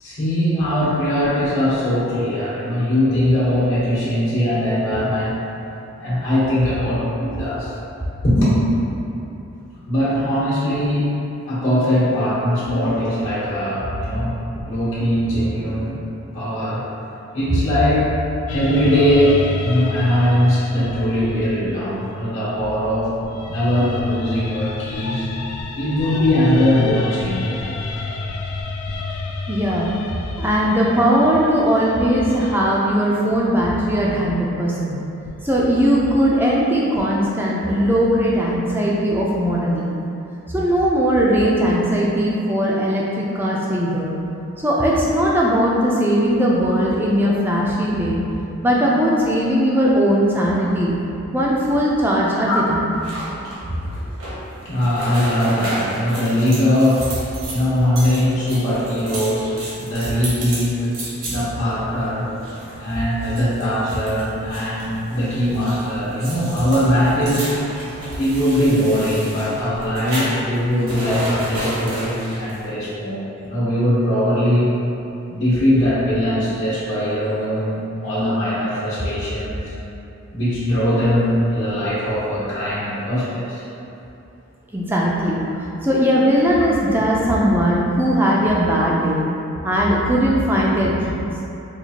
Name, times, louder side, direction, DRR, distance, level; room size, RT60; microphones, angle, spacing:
voice 1, 0.0-5.4 6.0-7.7 8.2-8.5 9.9-11.1 11.5-14.3 14.7-16.0 16.3-16.8 17.3-18.0 18.5-23.1 23.5-25.3 25.7-27.6 52.5-52.6 53.7-54.0 54.4-67.6 68.2-74.7 75.3-79.6 80.3-83.6, equal, 65° left, -11 dB, 1.0 m, -20 dB
sound 1, 14.5-17.0 17.6-17.7 18.3-18.4, equal, 35° left, 0.7 m, -35 dB
sound 2, 18.5-22.7 23.2-33.3 35.2-37.1, left 3 dB, 85° left, 0.3 m, -30 dB
voice 2, 29.5-29.9 30.4-35.0 35.4-39.9 40.5-44.1 44.6-48.2 48.6-50.9 51.3-52.9 84.7-85.4 85.8-89.2 89.6-91.2, equal, 10° right, -4 dB, 0.3 m, -19 dB
sound 3, 52.9-72.7, right 1 dB, 80° right, 0.9 m, -33 dB
4.3 x 2.3 x 2.8 m, 2.7 s
head